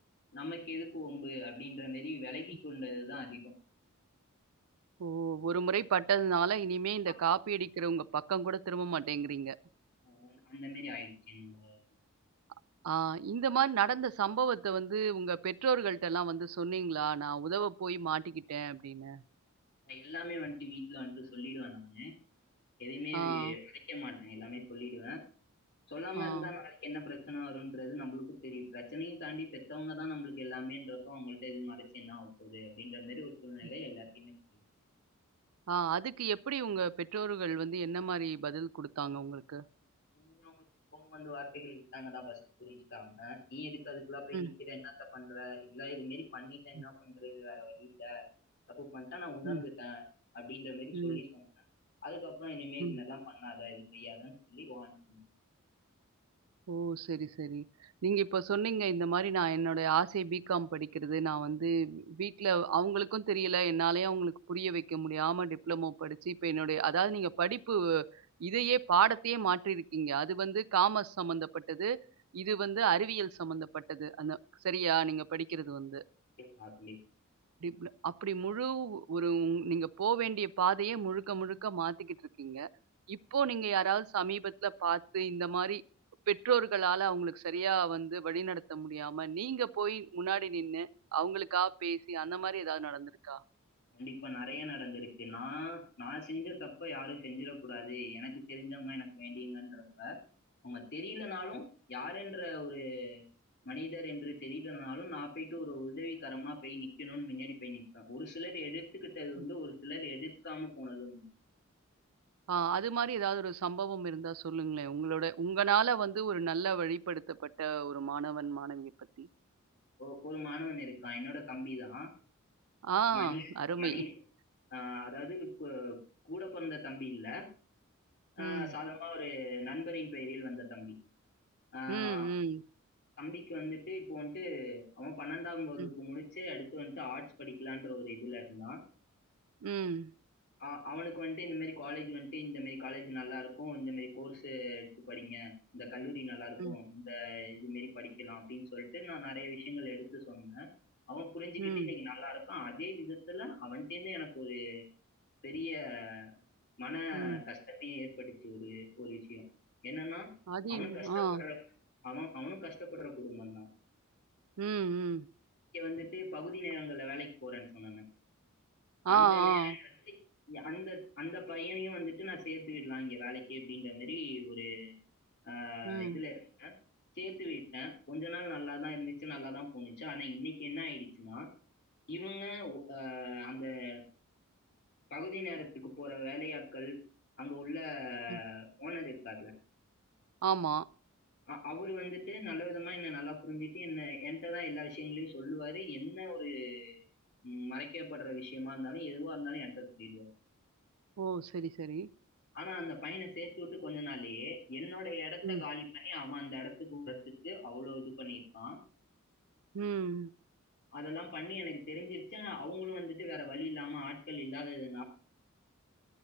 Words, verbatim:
நமக்கு எதுக்கு வம்பு அப்படின்ற மாரி விலகிக் கொண்டது தான் அதிகம். ஓ! ஒரு முறை பட்டதுனால, இனிமே இந்த காப்பி அடிக்கிறவங்க பக்கம் கூட திரும்ப மாட்டேங்கிறீங்க. அ அந்த மாரி ஆயிடுச்சு என்னோட ஆ இந்த மாரி நடந்த சம்பவத்த வந்து உங்க பெற்றோர்கள்ட்டலாம் வந்து சொன்னீங்களா? நான் உதவ போய் மாட்டிக்கிட்டேன் அப்படின்னு. எல்லாமே வந்துட்டு வீட்ல வந்து சொல்லிடுவேன் நானு. எதையுமே ஆ, மறைக்க மாட்டேன். எல்லாமே சொல்லிடுவேன். சொல்லாம இருந்தா ஆ. நாளைக்கு என்ன பிரச்சனை வரும்ன்றது நம்மளுக்கும் தெரியும். பிரச்சனையும் தாண்டி பெத்தவங்க தான் நம்மளுக்கு எல்லாமேன்றப்போ அவங்கள்ட்ட எதுவும் மறைச்சு என்ன ஆகப்போகுது அப்படின்ற மாரி ஒரு சூழ்நிலை எல்லாத்தையுமே சொல்லிடுவேன். ஆ அதுக்கு எப்படி உங்க பெற்றோர்கள் வந்து என்ன மாரி பதில் குடுத்தாங்க உங்களுக்கு? கொஞ்சம் அவங்களுக்கு கோவம் வந்து வார்த்தைகள் விட்டாங்க தான் ஃபர்ஸ்ட்டு புரிஞ்சுக்காம. "நீ எதுக்கு அதுக்குள்ள போய் ம், நிக்கிற? என்னத்த பண்ற? இல்ல இது மாரி பண்ணிட்டா ம், என்ன பண்றது? வேற வழி இல்ல. தப்பு பண்ணிட்டேன். நான் ம், உணர்ந்துட்டேன்." அப்படின்ற மாரி ம், சொல்லி சொன்னேன். அதுக்கப்புறம் இனிமே இது ம். மாரிலாம் பண்ணாத, இது செய்யாதன்னு சொல்லி வார்ன் ஓ! சரி, சரி. நீங்க இப்ப சொன்னீங்க, இந்த மாரி நான் என்னோட ஆசை பிகாம் படிக்கிறது. நான் வந்து வீட்ல அவங்களுக்கும் தெரியல. என்னாலயும் அவங்களுக்கு புரிய வைக்க முடியாம டிப்ளமோ படிச்சு, இப்ப என்னுடைய அதாவது நீங்க படிப்பு இதையே பாடத்தையே மாற்றியிருக்கீங்க. அது வந்து காமர்ஸ் சம்மந்தப்பட்டது. இது வந்து அறிவியல் சம்மந்தப்பட்டது. அந்த சரியா? நீங்க படிக்கிறது வந்து. கண்டிப்பா. டிப்ள அப்படி முழு ஒரு உங்- நீங்க போ வேண்டிய பாதையே முழுக்க முழுக்க மாத்திக்கிட்டு இருக்கீங்க. இப்போ நீங்க யாராவது சமீபத்தில பார்த்து இந்த மாரி பெற்றோர்களால அவங்களுக்கு சரியா வந்து வழிநடத்த முடியாம, நீங்க போய் முன்னாடி நின்னு அவங்களுக்கா பேசி அந்த மாரி ஏதாவது நடந்திருக்கா? கண்டிப்பா நெறைய நடந்திருக்கு. நான் நான் செஞ்ச தப்ப யாரும் செஞ்சிடக்கூடாது. எனக்கு தெரிஞ்சவங்க எனக்கு வேண்டியவங்கன்றப்ப, அவங்க தெரியலனாலும் யாருன்ற ஒரு மனிதர் என்று தெரியலனாலும், நான் போயிட்டு ஒரு உதவிகரமா போய் நிக்கணும்னு முன்னாடி போய் நிப்பேன். ஒரு சிலர் எதிர்த்துக்கிட்டது உண்டு. ஒரு சிலர் எதிர்க்காம போனதும் உண்டு. ஆ அது மாரி ஏதாவது ஒரு சம்பவம் இருந்தா சொல்லுங்களேன். உங்களோட உங்கனால வந்து ஒரு நல்ல வழிப்படுத்தப்பட்ட ஒரு மாணவன், மாணவிய பத்தி. ஒ ஒரு மாணவன் இருக்கான். என்னோட தம்பி தான். ஆ மணி அருமை. மணி அ அதாவது கு கூட பொறந்த தம்பி இல்ல. அ ம். சாதாரணமா ஒரு நண்பரின் பெயரில் வந்த தம்பி. ஆ ம், ம், தம்பிக்கு வந்துட்டு இப்போ வந்துட்டு அவன் பன்னிரண்டாம் ம், வகுப்பு முடிச்சு அடுத்து வந்துட்டு ஆர்ட்ஸ் படிக்கலான்ற ஒரு இதுல இருந்தான். ம், அ அவனுக்கு வந்துட்டு இந்த மாரி காலேஜ் வந்துட்டு இந்த மாரி காலேஜ் நல்லாருக்கும். இந்த மாரி கோர்ஸ் எடுத்து படிங்க. இந்த கல்லூரி ம், நல்லாருக்கும். இந்த இது மாரி படிக்கலாம் அப்படின்னு சொல்லிட்டு நான் நெறைய விஷயங்கள் எடுத்து சொன்னேன். அவன் புரிஞ்சுகிட்டு ம். இன்னைக்கு நல்லா இருக்கான். அதே விதத்துல அவன்ட்டேருந்து எனக்கு ஒரு பெரிய மன ம். கஷ்டத்தையும் ஏற்பட்டுச்சு ஒரு ஒரு விஷயம். என்னன்னா, அது அவனும் ஆ. கஷ்டப்படுற அவன் அவனும் கஷ்டப்படுற குடும்பம் தான். ம், ம். இங்க வந்துட்டு பகுதி நேரங்கள்ல வேலைக்கு போறேன்னு சொன்னேன்ல. ஆ, அந்த ஆ. நேரங்கள்ல அந்த அந்த பையனையும் வந்துட்டு நான் சேர்த்து விடலாம் இங்க வேலைக்கு அப்படின்ற மாரி ஒரு ஆ ம். இதுல இருந்தேன். சேர்த்து விட்டேன். கொஞ்ச நாள் நல்லா தான் இருந்துச்சு. நல்லா தான் போணுச்சு. ஆனா இன்னைக்கு என்ன ஆயிடுச்சுன்னா, இவங்க அ அந்த பகுதி நேரத்துக்கு போற வேலையாட்கள், அங்க உள்ள ம். ஓனர் இருக்கார்ல. ஆமா. அ அவரு வந்துட்டு நல்ல விதமா என்ன நல்லா புரிஞ்சுட்டு, என்ன என்ட்ட தான் எல்லா விஷயங்களையும் சொல்லுவாரு. என்ன ஒரு ம் மறைக்கப்படுற விஷயமா இருந்தாலும், எதுவா இருந்தாலும் என்ட்ட சொல்லிருவாரு. ஓ! சரி, சரி. ஆனா அந்த பையன சேர்த்து விட்டு கொஞ்ச நாள்லயே, என்னோட இடத்த ம். காலி பண்ணி அவன் அந்த இடத்துக்கு வரதுக்கு அவ்ளோ இது பண்ணியிருக்கான். ம். அதெல்லாம் பண்ணி எனக்கு தெரிஞ்சிருச்சு. ஆனா அவங்களும் வந்துட்டு வேற வழி இல்லாம ஆட்கள் இல்லாததுனால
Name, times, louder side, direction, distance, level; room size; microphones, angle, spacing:
voice 1, 0.3-3.5 10.0-11.8 19.9-22.1 22.8-25.2 25.9-34.3 40.1-40.6 40.9-48.2 48.7-50.1 50.3-51.4 52.0-55.2 76.4-77.0 93.9-100.2 100.6-103.3 103.6-111.3 120.0-122.1 123.1-123.5 123.8-124.1 124.7-126.0 126.2-127.5 128.4-130.9 131.7-132.3 133.2-138.8 140.6-150.7 151.1-154.8 155.4-156.3 156.8-159.4 159.8-160.3 160.7-161.6 162.0-163.7 165.7-168.0 169.0-170.2 170.5-175.0 175.4-176.7 177.1-181.5 182.1-184.0 185.1-187.0 187.4-189.5 191.5-197.1 197.4-200.3 202.5-207.2 207.4-208.8 210.9-215.0, left 2 dB, 50° left, 3.1 m, -42 dB
voice 2, 5.0-9.6 12.8-19.2 23.1-23.6 26.2-26.5 35.7-39.6 44.3-44.5 46.7-46.8 49.4-49.6 50.9-51.2 52.8-53.0 56.7-57.6 58.0-72.0 72.3-74.4 74.6-76.0 77.6-82.7 83.1-85.8 86.3-93.4 112.5-118.9 119.2-119.3 122.8-124.0 128.4-128.7 131.9-132.6 135.8-135.9 139.6-140.1 146.6-146.8 151.6-151.9 157.1-157.4 160.5-161.4 164.6-165.3 169.0-169.8 175.8-176.2 188.3-188.4 190.4-190.9 201.2-202.1 205.4-205.6 209.7-210.3, right 7 dB, 85° right, 0.4 m, -32 dB
16.5 x 11.0 x 2.6 m
head